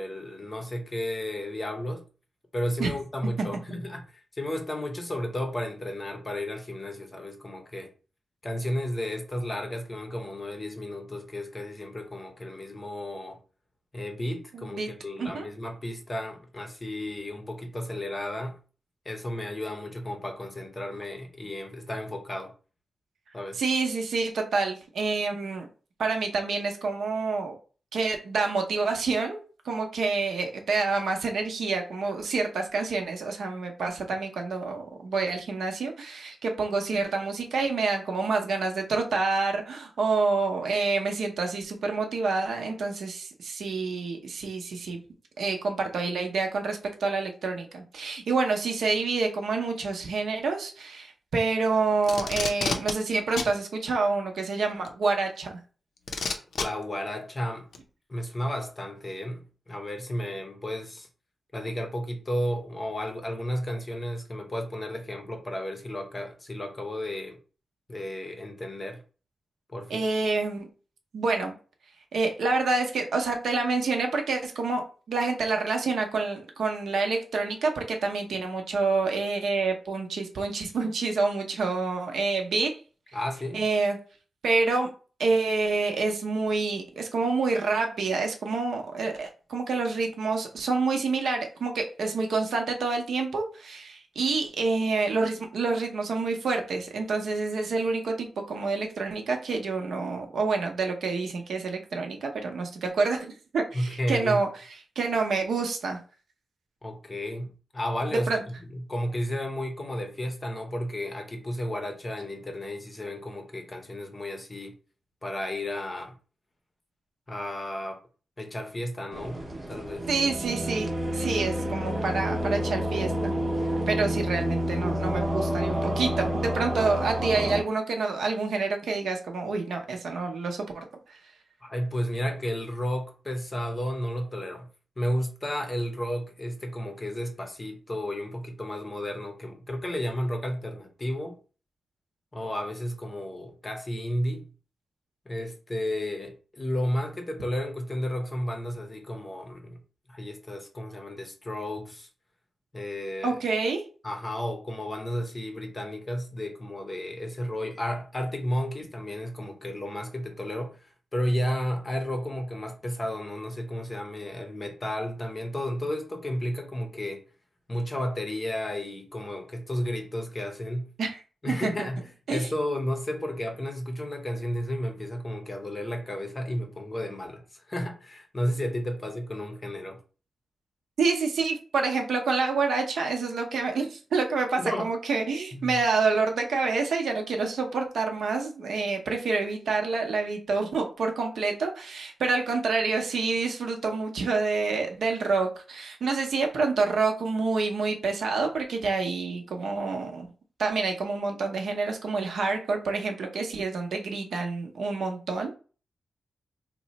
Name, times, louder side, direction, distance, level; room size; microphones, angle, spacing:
voice 1, 0.0-2.0 2.5-7.9 8.4-13.4 13.9-18.6 19.1-22.5 23.3-23.6 56.6-57.7 58.1-61.1 61.5-67.4 67.9-69.0 69.7-70.0 83.1-83.6 103.7-104.4 106.8-114.7 115.2-116.1 117.3-118.0 118.4-119.4 119.7-120.1 131.6-134.7 135.0-141.4 142.3-144.5 145.3-149.8 150.1-152.1 152.7-153.4 154.0-160.9 161.1-167.2 167.7-170.9 171.4-180.0 184.6-184.9 185.5-185.8, equal, 20° left, 0.6 m, -33 dB
voice 2, 14.5-14.9 15.2-15.5 23.6-25.7 26.0-27.6 27.9-29.4 29.6-45.0 45.4-55.5 69.9-70.7 71.1-71.5 72.1-82.8 83.5-84.0 84.4-84.9 85.2-104.5 105.0-106.0 108.1-108.4 120.1-123.3 123.9-131.2 153.2-153.8 171.0-171.2 171.5-171.9 172.3-172.5 181.0-200.3 200.6-205.6, right 4 dB, 80° right, 0.7 m, -28 dB
Packing tape duct tape, 52.0-52.9 53.4-53.5 54.8-54.9 56.1-56.6 57.7-57.8, left 4 dB, 75° left, 0.5 m, -28 dB
sound 1, 119.1-127.6, equal, 25° right, 0.7 m, -29 dB
3.0 x 2.1 x 4.0 m
wide cardioid pair, 160°, 0 cm